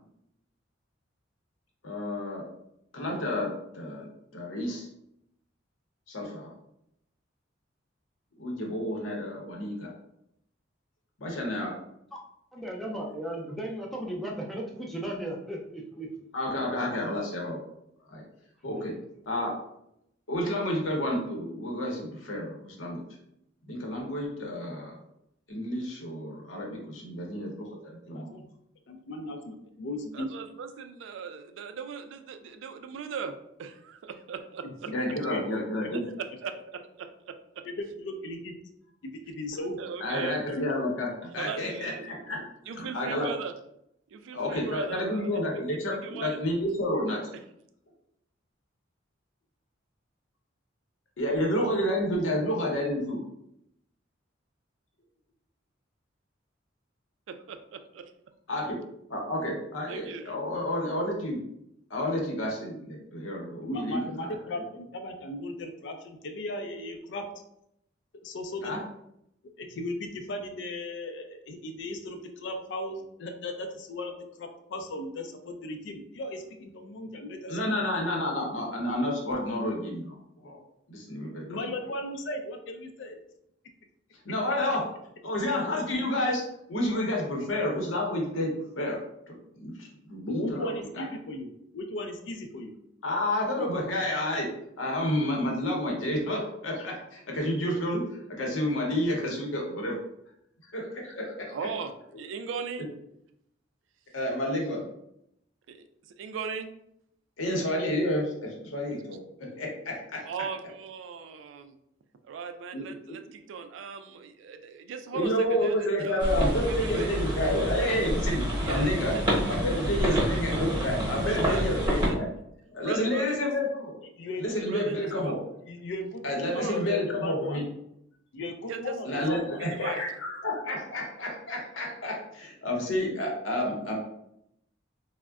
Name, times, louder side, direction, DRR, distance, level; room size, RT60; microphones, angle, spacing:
voice 1, 1.8-2.4 2.9-4.9 6.1-6.5 8.4-9.9 11.2-11.7 16.3-17.6 18.1-18.2 18.6-18.9 19.3-19.5 20.3-23.0 23.7-24.9 25.5-28.3 34.9-36.0 40.0-42.4 42.8-43.3 44.3-47.2 51.2-53.2 58.5-58.8 59.1-61.4 61.9-64.3 68.6-68.8 77.5-80.2 80.4-80.6 80.9-81.6 84.2-84.8 85.2-86.4 86.7-89.0 89.3-90.7 90.9-91.1 93.0-94.5 94.8-99.9 100.7-101.5 104.1-104.8 107.4-110.2 115.1-118.4 118.7-119.1 119.5-122.3 122.7-123.9 124.4-125.4 126.2-127.6 129.1-134.0, left 1 dB, 85° left, -1 dB, 0.8 m, -30 dB
voice 2, 12.5-16.1 18.7-18.8, right 1 dB, ahead, -2 dB, 0.4 m, -36 dB
voice 3, 28.9-30.3 35.3-35.9 37.8-38.5 39.0-39.8 63.6-67.2 68.2-68.7 69.6-77.8 81.5-83.2 90.3-92.7 112.7-113.2 123.0-123.1 124.2-124.6 125.7-127.6 128.3-129.6, left 1 dB, 65° left, 5 dB, 0.4 m, -37 dB
voice 4, 30.1-34.9 35.9-37.3 39.8-40.4 41.4-43.5 44.1-45.6 46.0-46.4 57.3-58.0 59.9-60.4 101.5-102.9 105.7-106.7 110.3-111.8 112.2-116.2 116.6-117.1 118.6-119.2 120.0-120.3 121.3-121.6 122.1-122.2 122.8-123.5 124.7-125.4 126.5-126.9 128.7-129.2 129.5-130.0, right 6 dB, 75° right, 8 dB, 0.3 m, -39 dB
sound 1, 116.2-122.1, equal, 20° right, 0.9 m, -28 dB
3.5 x 2.1 x 2.3 m, 0.77 s
head